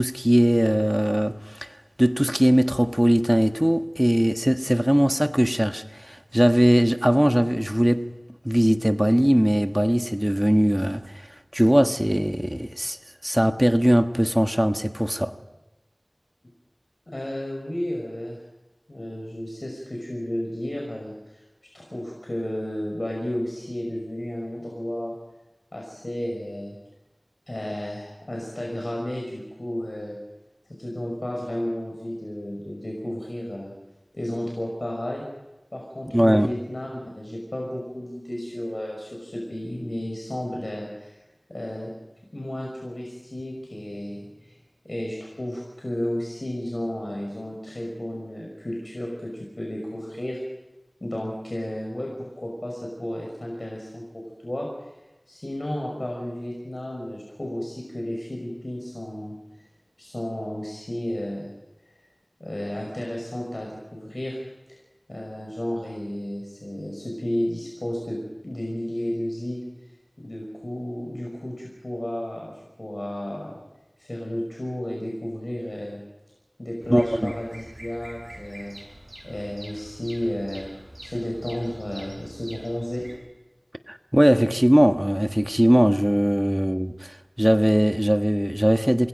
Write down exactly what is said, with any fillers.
ce qui est, euh, de tout ce qui est métropolitain et tout. Et c'est c'est vraiment ça que je cherche. J'avais, j- avant, j'avais, je voulais visiter Bali, mais Bali, c'est devenu, euh, tu vois, c'est, c'est- ça a perdu un peu son charme, c'est pour ça. Euh, oui, euh, euh, je sais ce que tu veux dire. Euh, je trouve que Bali aussi est devenu un endroit assez euh, euh, Instagrammé. Du coup, euh, ça te donne pas vraiment envie de, de découvrir euh, des endroits pareils. Par contre, le Ouais. Vietnam, j'ai pas beaucoup d'idées sur, euh, sur ce pays, mais il semble euh, euh, moins touristique et, et je trouve que aussi ils ont, euh, ils ont une très bonne culture que tu peux découvrir. Donc, euh, ouais, pourquoi pas, ça pourrait être intéressant pour toi. Sinon, à part le Vietnam, je trouve aussi que les Philippines sont, sont aussi euh, euh, intéressantes à découvrir. Euh, genre, et c'est- ce pays dispose de des milliers de îles. De coup, du coup, tu pourras, tu pourras faire le tour et découvrir euh, des Ouais, plages voilà. paradisiaques, euh, et aussi euh, se détendre euh, et se bronzer. Ouais, effectivement, euh, effectivement, je, j'avais, j'avais, j'avais fait des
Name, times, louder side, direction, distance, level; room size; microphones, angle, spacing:
voice 1, 0.0-1.7 2.0-8.1 8.4-11.0 11.5-13.0 13.2-15.3 36.1-36.5 76.9-77.3 83.9-89.1, equal, 10° right, 1.4 m, -20 dB
voice 2, 17.1-18.4 18.9-21.4 21.7-25.2 25.7-26.8 27.5-30.2 30.8-33.7 34.1-35.2 35.7-41.2 41.5-41.9 42.3-44.6 44.8-50.4 51.0-54.9 55.3-59.3 60.0-61.5 61.9-62.0 62.4-64.4 64.7-64.8 65.1-68.2 68.4-69.6 70.2-73.6 74.0-76.0 76.6-78.7 79.2-80.7 81.0-83.0, left 1 dB, 60° left, 5.9 m, -32 dB
Bird vocalization bird call bird song, 76.8-83.2, right 1 dB, 45° right, 7.8 m, -45 dB
28.0 x 21.5 x 5.3 m
wide cardioid pair, 40°, 0 cm